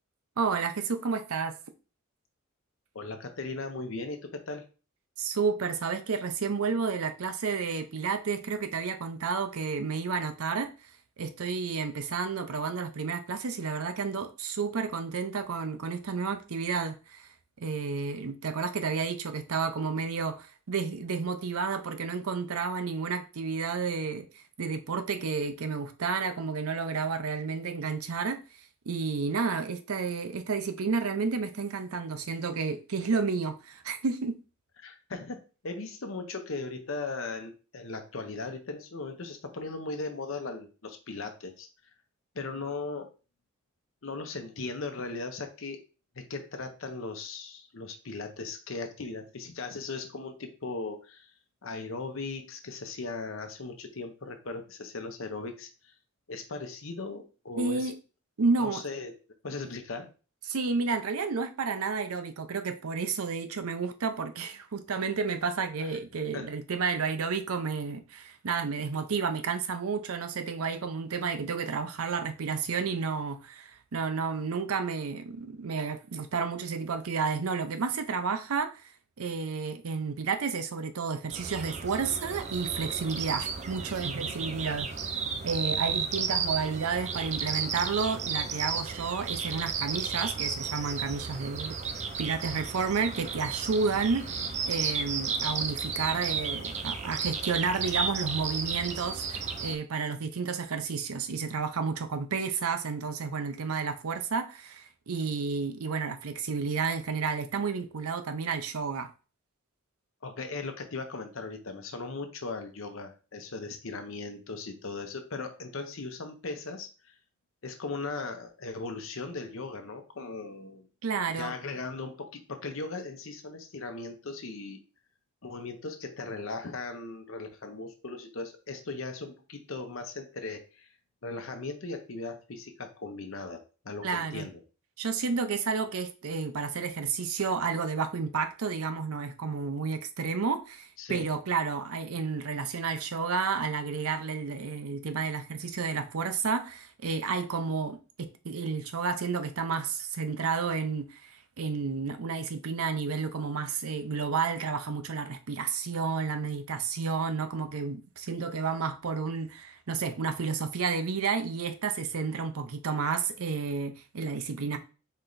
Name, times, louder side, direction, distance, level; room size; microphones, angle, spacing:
voice 1, 0.4-1.6 5.2-10.7 11.2-17.3 17.6-28.4 28.9-34.4 57.6-58.0 58.4-58.8 60.5-78.8 79.2-84.9 85.4-109.1 121.0-121.5 134.0-134.5 135.0-151.3 151.6-164.8, right 5 dB, 90° right, 0.6 m, -31 dB
voice 2, 2.9-4.6 34.8-41.7 42.3-43.1 44.0-45.8 46.1-51.3 51.6-55.9 56.3-57.9 58.6-59.1 59.4-60.1 65.8-66.0 66.3-66.5 110.2-117.1 117.6-120.9 121.4-124.8 125.4-130.9 131.2-134.6 141.0-141.3, left 3 dB, 65° left, 0.8 m, -38 dB
sound 1, 81.3-99.8, right 5 dB, 35° right, 0.5 m, -33 dB
4.2 x 3.2 x 3.9 m
head